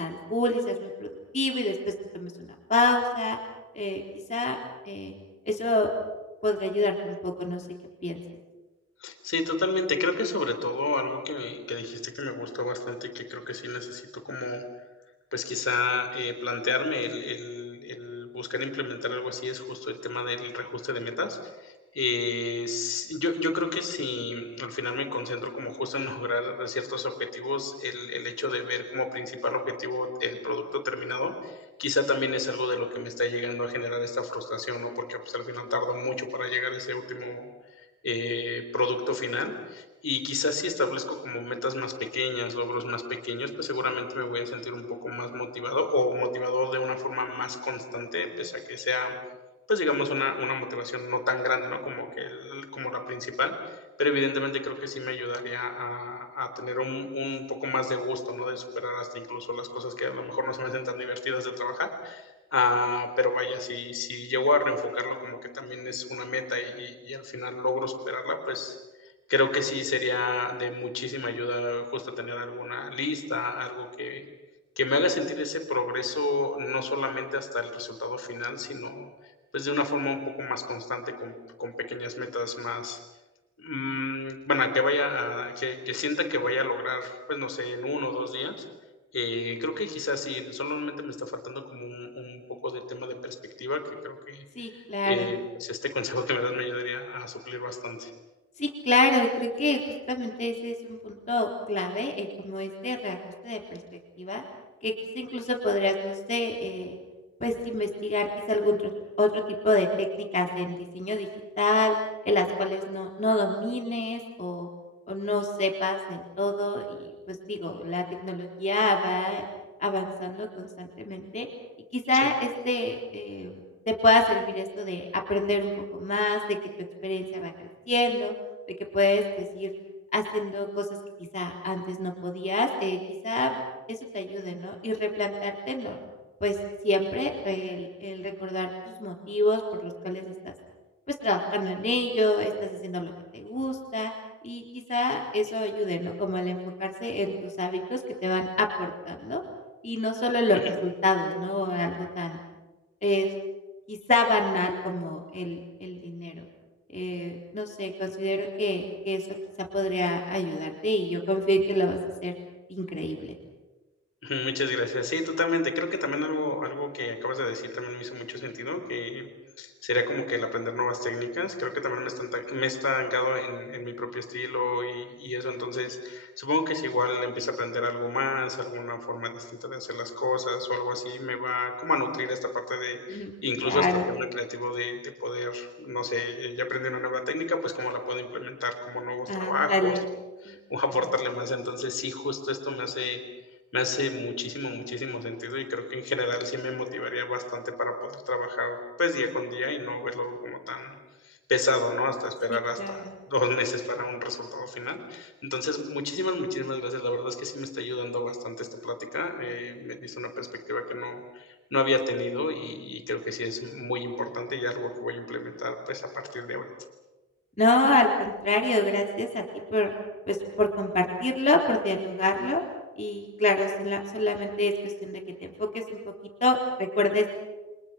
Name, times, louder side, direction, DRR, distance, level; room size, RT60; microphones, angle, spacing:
voice 1, 0.0-3.4 3.7-4.0 4.3-4.6 4.8-5.1 5.5-5.9 6.4-7.6 8.0-8.2 94.6-95.3 98.6-99.8 100.1-103.2 103.4-103.8 104.2-104.4 104.8-107.0 107.4-108.9 109.2-111.3 111.6-112.0 112.2-114.7 115.1-119.5 119.8-121.5 121.9-123.6 123.9-126.6 127.0-127.5 127.9-128.3 128.9-129.7 130.1-130.9 131.3-133.6 133.9-136.0 136.4-136.6 136.8-140.5 141.2-144.1 144.4-149.4 149.8-152.4 153.0-153.3 153.9-156.5 156.9-159.2 159.7-162.3 162.7-163.4 183.1-183.3 183.7-184.0 189.3-190.0 190.5-190.6 202.5-203.1 217.6-219.9 220.3-222.6 223.0-226.1 226.4-227.3, left 2 dB, 35° left, 2 dB, 4.0 m, -27 dB
voice 2, 9.0-14.6 15.3-37.5 38.0-49.1 49.7-68.8 69.3-74.2 74.8-79.1 79.5-81.3 81.6-83.0 83.6-88.6 89.1-94.4 95.0-98.1 122.2-122.3 150.6-150.7 164.2-169.3 169.6-190.0 190.4-193.2 193.7-200.9 201.2-216.7, left 3 dB, 75° left, 7 dB, 3.7 m, -30 dB
29.5 x 25.0 x 5.9 m, 1.1 s
head